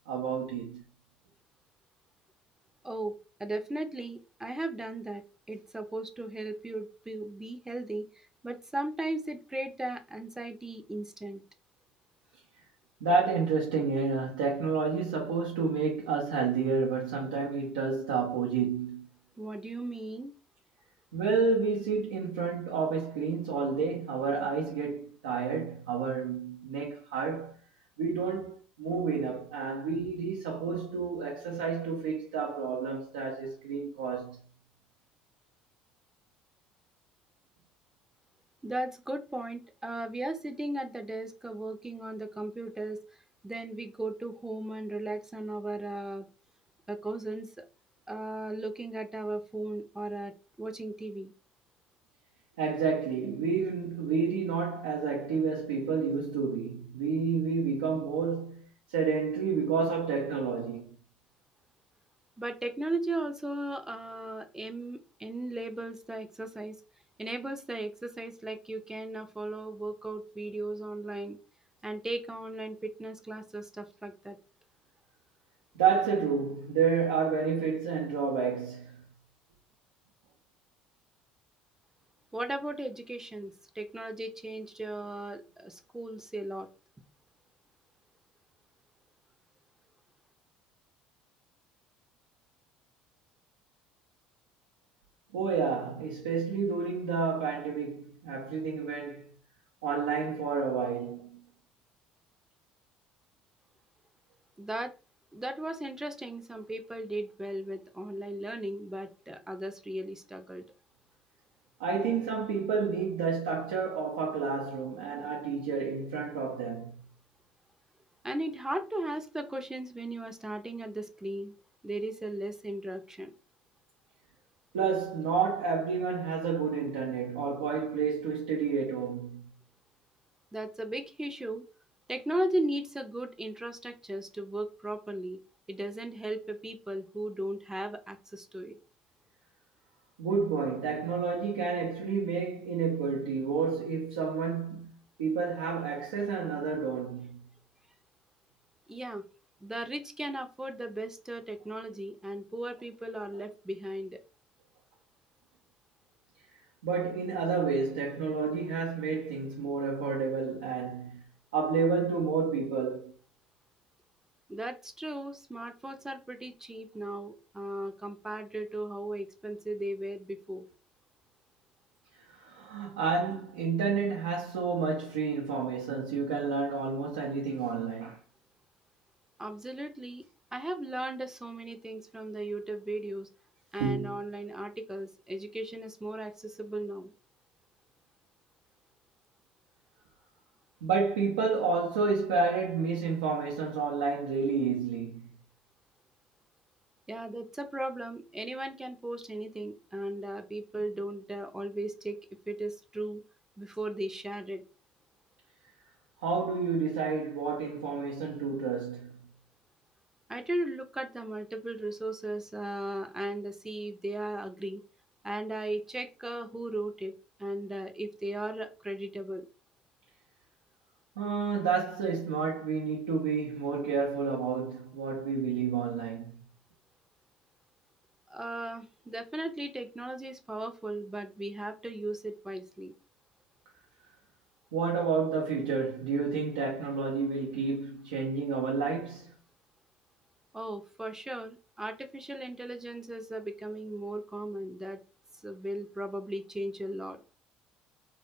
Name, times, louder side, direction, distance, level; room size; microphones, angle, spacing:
voice 1, 0.1-0.8 13.0-19.1 21.1-27.5 28.0-34.4 52.6-60.9 75.7-79.0 95.3-99.3 99.8-101.4 111.8-116.9 124.7-129.5 140.2-144.9 145.2-147.4 156.8-161.2 161.5-163.1 172.3-178.2 183.8-184.2 190.8-195.2 206.2-209.2 221.2-226.4 234.7-239.3, right 5 dB, 85° right, 0.5 m, -30 dB
voice 2, 3.4-11.4 19.4-20.3 38.6-43.0 43.4-46.3 46.9-47.6 48.1-50.3 50.6-51.3 62.4-66.8 67.2-71.4 71.8-74.4 82.3-86.7 104.6-104.9 105.3-110.6 118.2-121.5 121.8-123.3 130.5-131.6 132.1-135.4 135.7-138.8 148.9-149.2 149.6-154.2 164.5-170.6 179.4-180.2 180.5-183.3 183.7-187.1 197.1-203.2 203.6-204.6 210.3-214.8 215.2-217.1 217.4-219.4 228.3-232.9 240.5-245.0 245.4-247.2, right 1 dB, 15° right, 0.5 m, -37 dB
2.1 x 2.1 x 2.9 m
hypercardioid pair, 60°, 4 cm